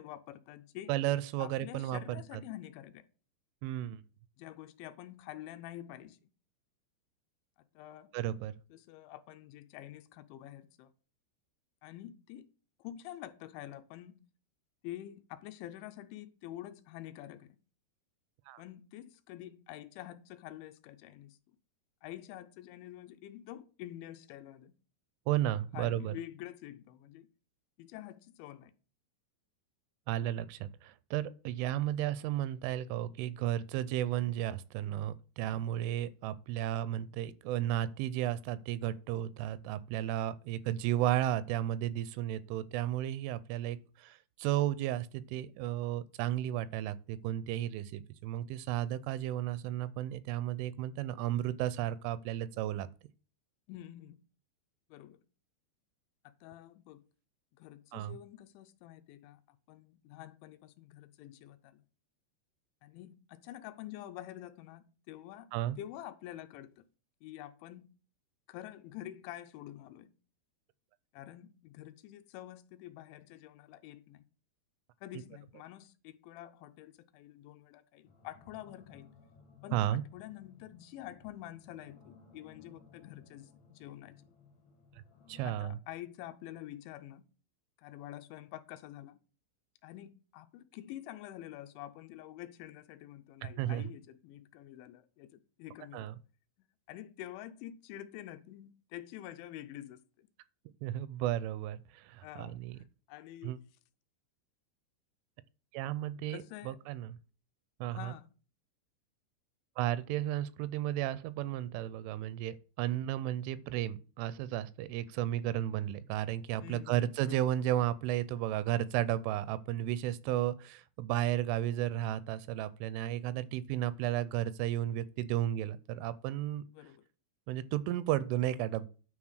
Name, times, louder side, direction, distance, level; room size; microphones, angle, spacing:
voice 1, 0.0-0.9 1.4-3.0 4.4-6.2 7.8-8.1 8.7-10.9 11.8-12.5 12.8-14.1 14.8-17.6 18.6-21.4 22.0-24.7 25.7-27.3 27.8-28.7 53.7-54.2 54.9-55.2 56.4-57.0 57.6-61.8 62.8-65.5 65.8-66.8 67.2-67.9 68.5-70.1 71.1-74.2 75.0-79.1 79.6-84.2 85.4-87.2 87.8-89.2 89.8-96.1 96.9-100.3 102.2-103.6 106.3-106.8 107.9-108.3 116.6-117.5 126.8-127.0, left 13 dB, 80° left, 2.9 m, -47 dB
voice 2, 0.9-2.0 3.6-4.0 8.1-8.5 18.5-18.6 25.3-26.1 30.1-52.9 57.9-58.2 65.5-65.8 79.7-80.0 85.3-85.7 93.6-93.8 95.9-96.1 100.8-102.8 103.4-103.6 105.7-107.2 107.8-108.1 109.8-126.6 127.5-128.9, right 13 dB, 85° right, 3.0 m, -33 dB
sound 1, 78.1-85.5, left 5 dB, 60° left, 2.9 m, -60 dB
9.5 x 3.8 x 6.3 m
omnidirectional pair, 5.4 m